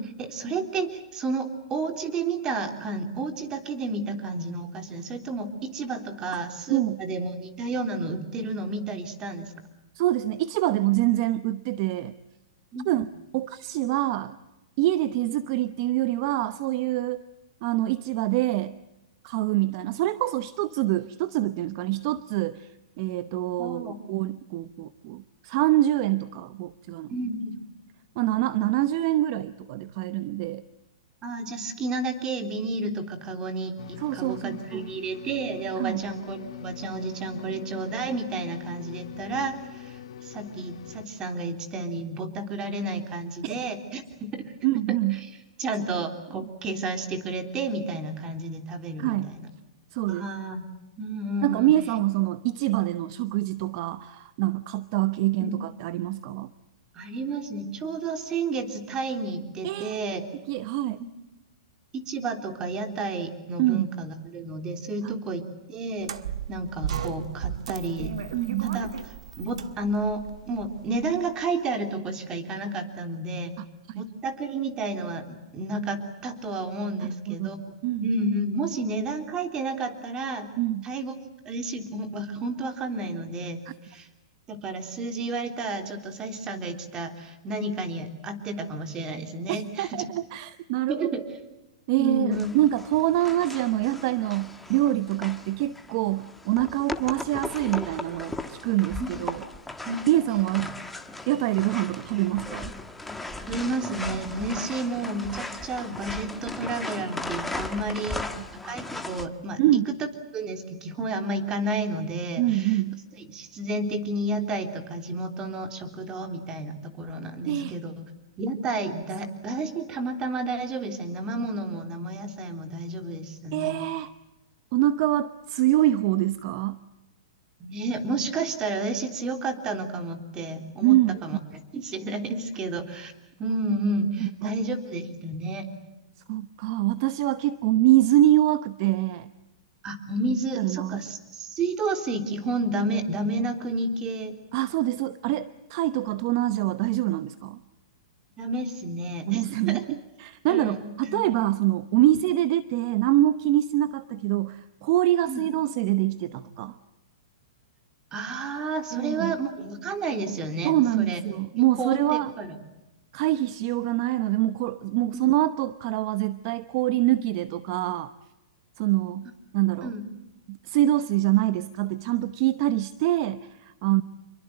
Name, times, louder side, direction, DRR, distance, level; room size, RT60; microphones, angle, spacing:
voice 1, 0.0-9.5 12.7-12.9 23.6-24.0 27.1-27.6 31.2-44.4 45.1-45.3 45.6-49.5 50.1-50.6 51.0-51.7 55.4-55.6 56.9-60.2 61.9-66.1 66.5-68.1 68.6-68.9 69.4-73.5 73.9-80.5 80.8-81.1 81.4-83.6 83.9-84.1 84.5-90.0 90.9-91.2 92.0-92.5 99.0-99.2 99.8-100.0 103.4-108.2 108.6-109.6 110.0-110.1 110.3-112.8 113.1-117.9 118.4-123.8 127.6-130.9 131.2-131.4 131.7-133.1 133.4-135.7 139.8-144.3 148.4-149.8 150.5-151.2 155.3-155.4 158.1-161.2 161.6-162.6 165.1-165.3 169.8-170.0, right 2 dB, 20° right, 6 dB, 3.4 m, -31 dB
voice 2, 6.7-7.0 9.9-12.2 12.9-13.1 13.3-14.4 14.8-17.2 17.6-18.7 19.2-22.7 23.0-27.1 28.2-30.6 34.0-34.9 35.8-36.0 44.6-45.2 46.3-46.4 49.0-49.3 49.9-50.3 51.4-56.5 59.6-60.1 60.5-61.0 63.6-63.9 65.0-65.2 68.3-68.8 73.6-74.0 77.3-77.5 77.8-78.2 80.6-80.9 89.5-91.1 91.9-99.4 100.1-100.7 101.3-102.7 108.4-108.5 109.6-109.9 112.4-113.0 117.5-117.8 123.5-124.1 124.7-126.8 130.8-131.2 134.2-134.5 136.3-139.3 140.6-141.0 144.5-147.6 149.2-156.8 158.9-159.3 160.6-162.3 163.1-168.1 168.8-169.3 169.5-169.9 170.5-174.0, right 15 dB, 45° right, 13 dB, 0.9 m, -25 dB
sound 1, 33.8-41.1, left 9 dB, 70° left, 2.8 m, -43 dB
sound 2, 66.0-71.2, right 8 dB, 75° right, 1.7 m, -35 dB
sound 3, 92.3-109.3, left 2 dB, 5° left, 1.5 m, -37 dB
27.0 x 23.5 x 7.7 m, 0.97 s
hypercardioid pair, 145°, 3 cm